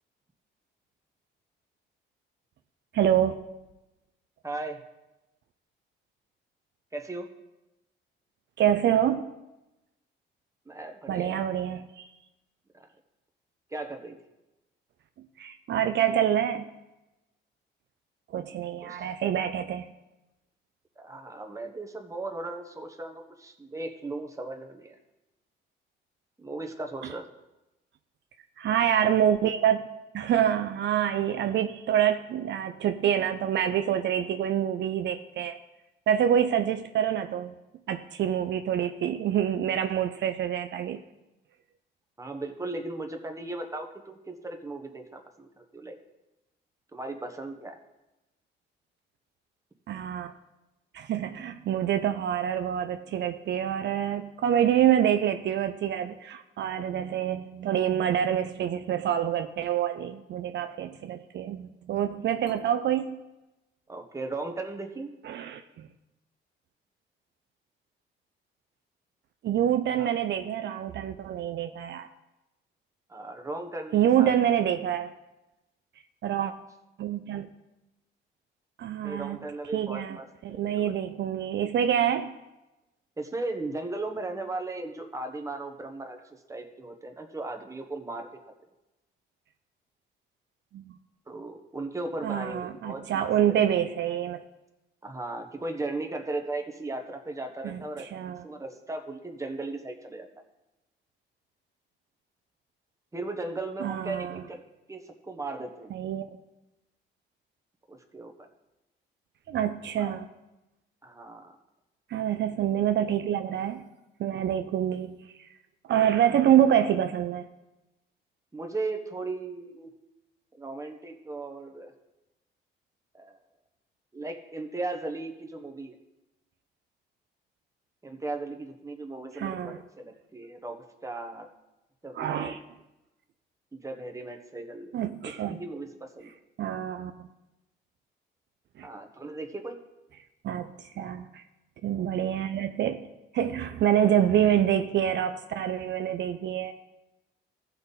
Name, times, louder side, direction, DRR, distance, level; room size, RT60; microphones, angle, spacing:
voice 1, 2.9-3.4 8.6-9.3 11.1-12.1 15.4-16.7 18.3-19.9 27.0-27.1 28.6-29.9 30.1-35.6 36.1-37.6 37.9-41.0 49.9-50.3 50.9-63.2 65.2-65.9 69.4-72.1 73.9-75.1 76.2-76.5 77.0-77.5 78.8-79.4 79.7-82.3 90.7-91.0 92.2-94.4 97.6-98.4 103.8-104.4 105.9-106.2 109.5-110.3 112.1-113.8 114.2-115.5 115.9-117.5 129.3-129.8 132.1-132.6 134.9-135.6 136.6-137.3 138.8-138.9 140.4-141.4 141.8-143.1 143.3-146.7, right 10 dB, 65° right, 8 dB, 0.5 m, -26 dB
voice 2, 4.4-4.8 6.9-7.3 10.7-11.4 13.7-14.2 18.8-19.1 21.0-25.0 26.4-27.3 42.2-45.5 45.7-46.0 46.9-47.8 62.4-62.6 63.9-65.1 70.0-70.1 73.1-74.6 79.0-80.9 83.2-86.2 86.5-88.3 91.3-93.8 95.0-100.3 103.1-104.6 104.9-105.9 107.9-108.3 110.0-110.2 111.0-111.6 118.5-119.9 120.5-121.9 123.1-123.4 124.1-126.0 128.0-131.5 132.0-132.6 133.7-134.9 135.4-136.3 138.8-139.8, right 2 dB, 15° right, 4 dB, 1.2 m, -37 dB
15.0 x 5.5 x 4.1 m, 0.98 s
cardioid pair, 90°, 20 cm